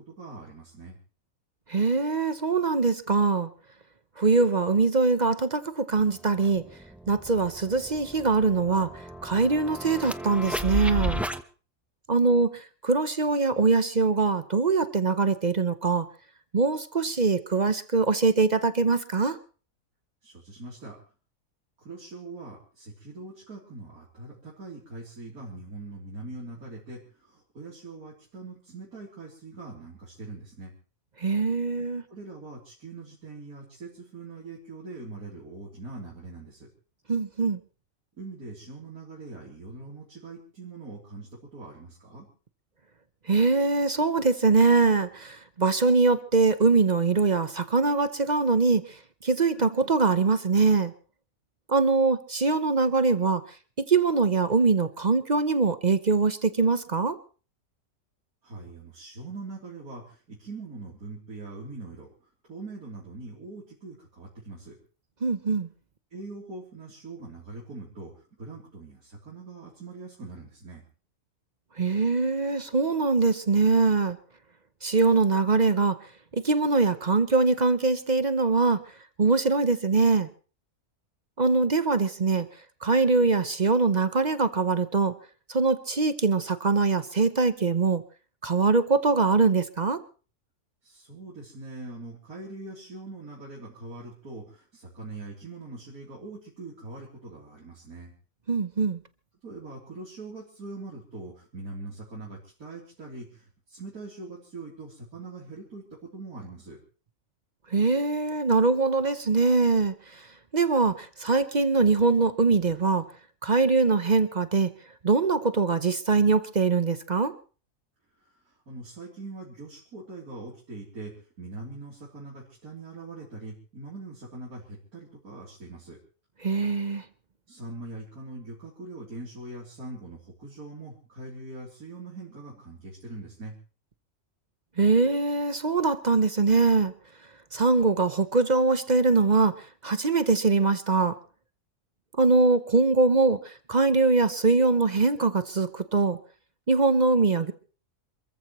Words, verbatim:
ことがありますね。へえ、そうなんですか。冬は海沿いが暖かく感じたり、夏は涼しい日があるのは海流のせいだったんですね。あの、黒潮や親潮がどうやって流れているのか、もう少し詳しく教えていただけますか？承知しました。黒潮は赤道近くの暖かい海水が日本の南を流れて、親潮は北の冷たい海水が南下しているんですね。へえ、これらは地球の自転や季節風の影響で生まれる大きな流れなんです。うんうん。海で潮の流れや色の違いっていうものを感じたことはありますか？へえ、そうですね。場所によって海の色や魚が違うのに気づいたことがありますね。あの、潮の流れは生き物や海の環境にも影響をしてきますか？はい、あの潮の流れは生き物の分布や海の色、透明度などに大きく関わってきます。うんうん。栄養豊富な潮が流れ込むと、プランクトンや魚が集まりやすくなるんですね。へえ、そうなんですね。潮の流れが生き物や環境に関係しているのは面白いですね。あの、ではですね、海流や潮の流れが変わると、その地域の魚や生態系も変わることがあるんですか？そうですね。あの海流や潮の流れが変わると、魚や生き物の種類が大きく変わることがありますね。うんうん。例えば黒潮が強まると南の魚が北へ来たり、冷たい潮が強いと魚が減るといったこともあります。へえ、なるほどですね。では、最近の日本の海では、海流の変化でどんなことが実際に起きているんですか？あの最近は魚種交代が起きていて、南の魚が北に現れたり、今までの魚が減ったりとかしています。へえ。サンマやイカの漁獲量減少やサンゴの北上も海流や水温の変化が関係してるんですね。へえ、そうだったんですね。サンゴが北上をしているのは初めて知りました。あの、今後も海流や水温の変化が続くと、日本の海や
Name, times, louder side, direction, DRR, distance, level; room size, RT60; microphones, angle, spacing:
voice 1, 0.1-1.0 20.2-21.0 21.8-30.7 32.1-36.7 38.2-42.3 58.4-62.1 62.4-64.8 66.1-70.8 90.8-98.1 99.4-106.8 118.2-126.0 127.5-133.5, right 3 dB, 80° right, -5 dB, 4.0 m, -42 dB
voice 2, 1.7-3.5 4.2-6.6 7.1-11.2 12.1-16.1 16.5-19.4 31.2-32.0 37.1-37.6 43.3-49.0 49.2-50.9 51.7-53.4 53.8-57.2 65.2-65.7 71.8-74.2 74.8-76.0 76.3-78.8 79.2-80.3 81.4-82.5 82.8-85.1 85.5-88.0 88.4-90.0 98.5-99.0 107.7-110.2 110.5-113.1 113.4-114.7 115.0-117.3 126.4-127.0 134.8-136.9 137.5-141.2 142.2-146.2 146.7-147.5, right 4 dB, 35° right, 12 dB, 0.8 m, -23 dB
sound 1, 6.0-6.1 6.4-11.4, equal, ahead, 0.5 m, -34 dB
27.0 x 14.5 x 3.1 m, 0.37 s
omnidirectional pair, 1.5 m